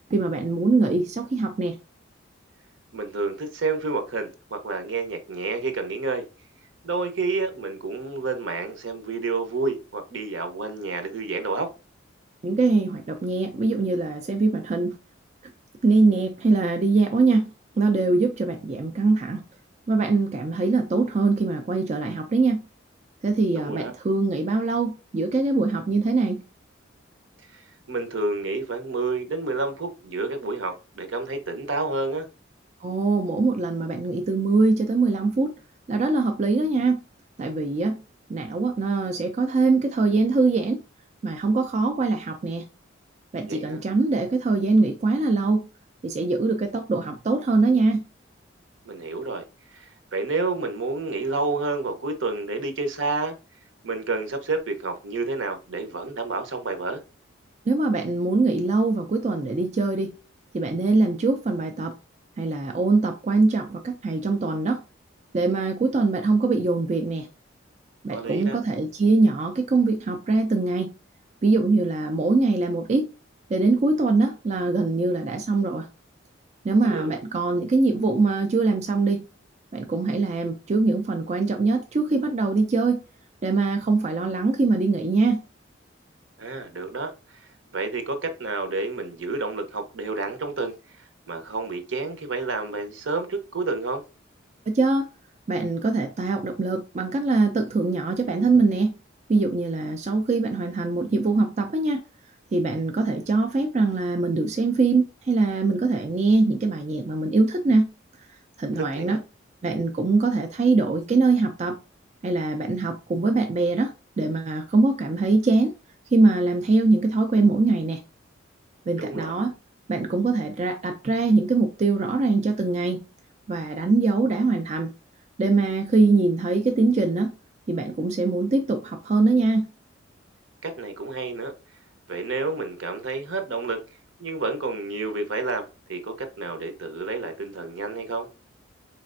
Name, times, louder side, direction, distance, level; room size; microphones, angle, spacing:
voice 1, 0.1-1.8 12.4-15.0 15.8-17.5 17.8-19.4 19.9-22.6 23.2-26.4 32.8-35.6 35.9-37.0 37.4-38.0 38.3-40.8 41.2-42.6 43.3-45.7 46.0-48.0 57.7-60.2 60.5-62.0 62.4-64.8 65.3-67.3 68.0-71.0 71.4-73.1 73.5-75.9 76.6-79.2 79.7-83.0 83.4-85.4 94.7-95.1 95.5-98.9 99.3-102.0 102.5-107.9 108.6-109.2 109.6-111.8 112.2-115.7 116.1-118.0 118.9-119.5 119.9-123.0 123.5-124.9 125.4-127.3 127.7-129.7, right 3 dB, 35° right, 0.3 m, -22 dB
voice 2, 2.9-6.2 6.8-11.7 23.5-23.9 27.5-32.3 43.5-43.8 48.8-49.4 49.7-53.3 53.8-57.0 68.1-68.6 76.8-77.2 86.4-90.7 91.3-94.0 108.8-109.2 119.0-119.3 130.6-131.5 132.1-133.8 134.2-138.3, right 3 dB, 75° right, 0.8 m, -29 dB
4.1 x 3.2 x 2.5 m
head